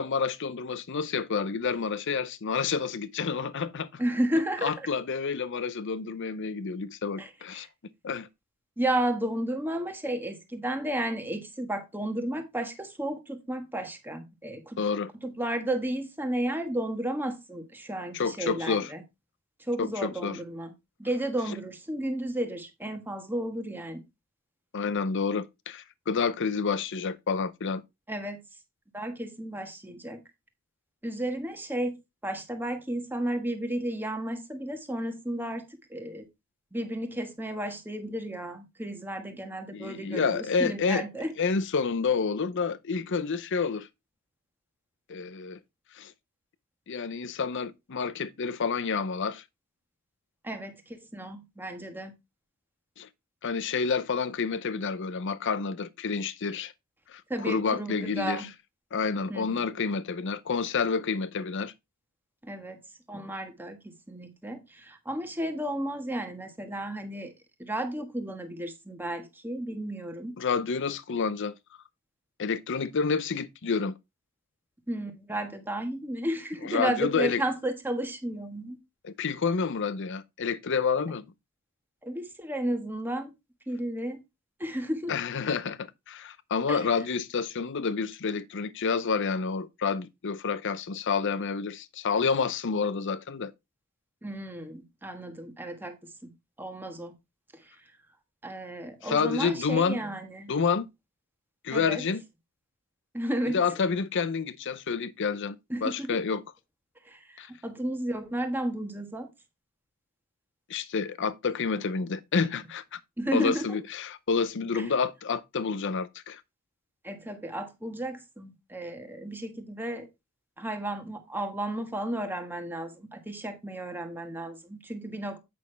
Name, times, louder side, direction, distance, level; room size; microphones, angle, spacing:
voice 1, 0.0-4.0 4.6-7.7 8.0-8.3 14.8-15.1 18.1-18.9 19.8-20.4 21.5-21.6 24.7-27.8 39.7-41.0 41.4-43.9 45.1-45.6 45.9-46.1 46.9-49.4 53.0-53.1 53.4-56.7 57.1-58.5 58.9-61.7 70.4-71.5 72.4-73.9 76.6-77.4 79.0-81.3 85.1-93.5 99.0-100.0 100.5-100.9 101.6-102.2 103.5-105.6 105.8-106.4 107.4-107.5 110.7-113.0 113.3-116.4, left 5 dB, 60° left, 0.6 m, -29 dB
voice 2, 4.0-4.9 7.2-7.7 8.8-14.8 15.2-19.0 19.7-20.7 21.0-24.0 28.1-28.4 28.9-30.2 31.0-32.0 32.2-36.2 36.7-41.3 50.4-52.1 57.3-58.5 59.3-59.6 62.4-62.8 63.1-67.3 67.6-70.3 74.9-78.8 82.0-83.3 83.7-84.2 84.6-85.1 86.7-86.9 94.2-96.0 96.2-96.3 96.6-97.1 98.4-100.5 101.7-102.0 103.1-103.6 105.7-106.2 107.0-109.3 113.2-113.8 114.7-114.9 117.0-120.1 120.6-125.4, right 1 dB, 10° right, 1.3 m, -33 dB
8.4 x 6.4 x 3.2 m
head